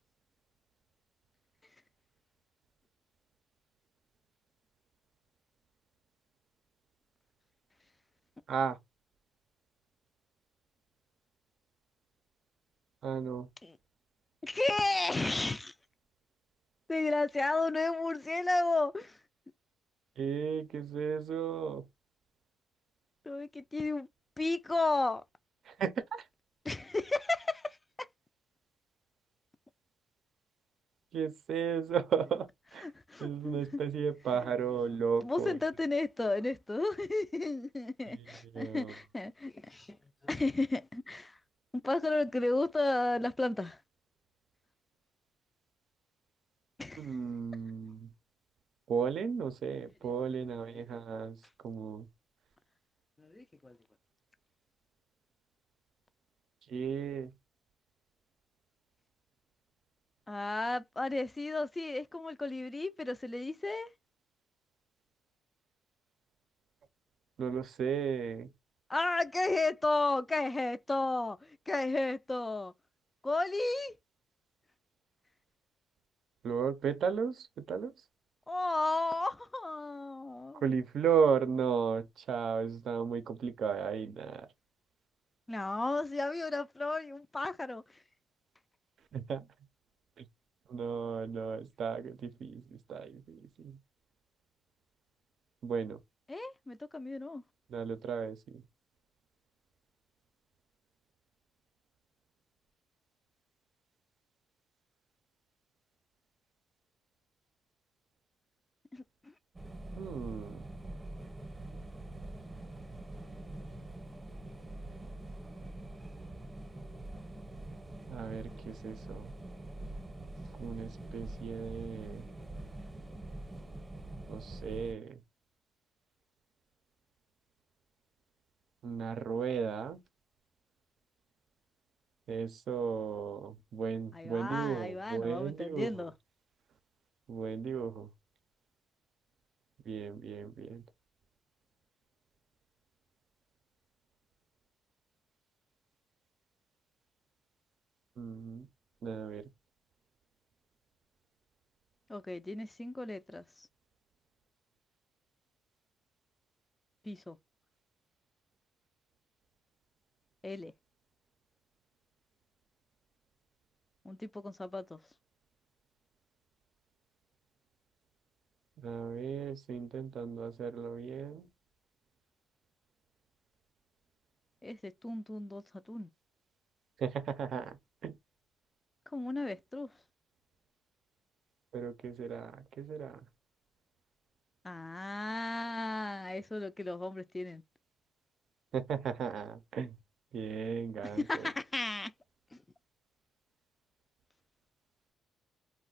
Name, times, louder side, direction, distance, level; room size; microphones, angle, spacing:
voice 1, 8.5-8.8 13.0-13.5 20.2-21.8 25.7-26.3 31.1-32.9 33.2-35.6 38.1-38.3 38.5-38.9 47.0-48.1 48.9-52.1 56.7-57.3 67.4-68.5 76.4-77.9 80.6-84.5 89.1-89.5 90.2-90.3 90.7-93.8 95.6-96.0 97.7-98.6 110.0-110.6 118.1-119.3 120.6-122.3 124.3-125.2 128.8-130.0 132.3-136.0 137.3-138.1 139.9-140.8 148.2-148.7 149.0-149.5 168.8-171.5 177.0-178.2 181.7-183.2 188.7-190.0 190.3-191.5, right 6 dB, 65° right, 0.5 m, -35 dB
voice 2, 14.4-15.7 16.9-19.2 23.3-24.1 24.4-25.2 26.7-27.8 32.9-33.6 35.2-40.0 40.2-41.4 41.8-43.8 46.8-47.0 50.9-51.0 53.2-53.8 60.3-63.9 68.9-72.7 73.2-73.9 78.5-80.6 85.5-87.8 96.3-97.4 108.9-109.3 134.1-136.1 152.1-153.7 157.0-157.4 160.4-160.7 164.0-165.0 174.6-176.1 179.1-179.9 184.6-187.6 191.0-192.1 192.5-192.6, left 2 dB, 20° left, 0.3 m, -33 dB
sound 1, 109.5-124.9, right 2 dB, 20° right, 0.7 m, -45 dB
2.4 x 2.1 x 3.8 m
cardioid pair, 90°, 0 cm